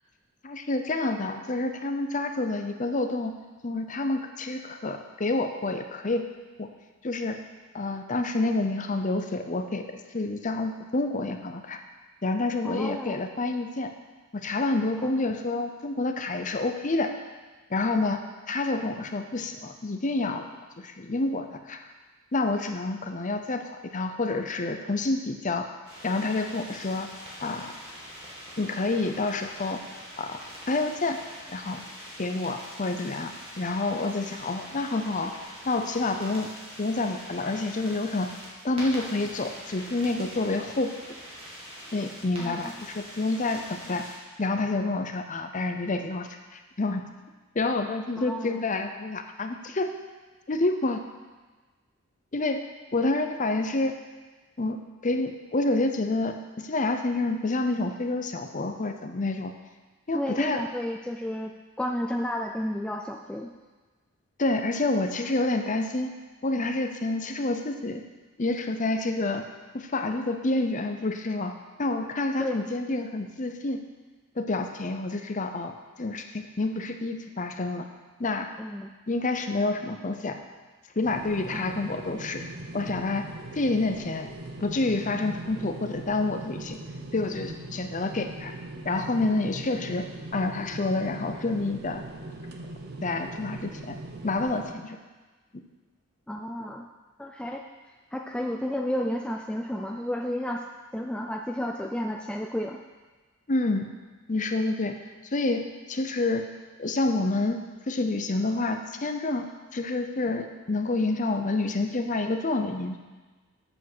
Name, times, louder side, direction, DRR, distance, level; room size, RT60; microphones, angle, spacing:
voice 1, 0.4-3.3 3.6-6.2 6.6-6.7 7.0-7.4 7.7-11.8 12.2-13.9 14.3-17.1 17.7-18.2 18.5-20.5 20.8-21.8 22.3-25.7 26.0-27.1 27.4-27.7 28.6-29.8 30.2-30.4 30.7-31.2 31.5-31.8 32.2-35.3 35.6-36.5 36.8-38.4 38.6-40.9 41.9-44.1 44.4-47.1 47.5-49.9 50.5-51.0 52.3-52.6 52.9-53.9 54.6-59.5 60.1-60.6 64.4-66.1 66.4-68.0 68.4-69.4 69.7-73.8 74.4-77.9 78.2-78.5 79.1-80.4 81.0-82.4 82.7-83.2 83.5-84.3 84.6-86.8 87.1-88.5 88.8-92.0 93.0-94.0 94.2-95.0 103.5-103.9 104.3-105.0 105.3-106.5 106.8-107.6 107.9-113.0, left 2 dB, 35° left, 6 dB, 0.7 m, -28 dB
voice 2, 12.6-13.2 15.0-15.1 42.4-42.7 48.2-48.6 60.1-63.5 72.4-72.7 78.6-78.9 81.5-81.6 96.3-96.9 97.2-97.6 98.1-100.6 100.9-102.8, equal, 5° left, 2 dB, 0.4 m, -32 dB
sound 1, 25.9-44.1, equal, 25° right, 2.4 m, -44 dB
sound 2, 81.0-94.7, right 2 dB, 45° right, 0.8 m, -40 dB
7.9 x 7.4 x 6.1 m, 1.3 s
head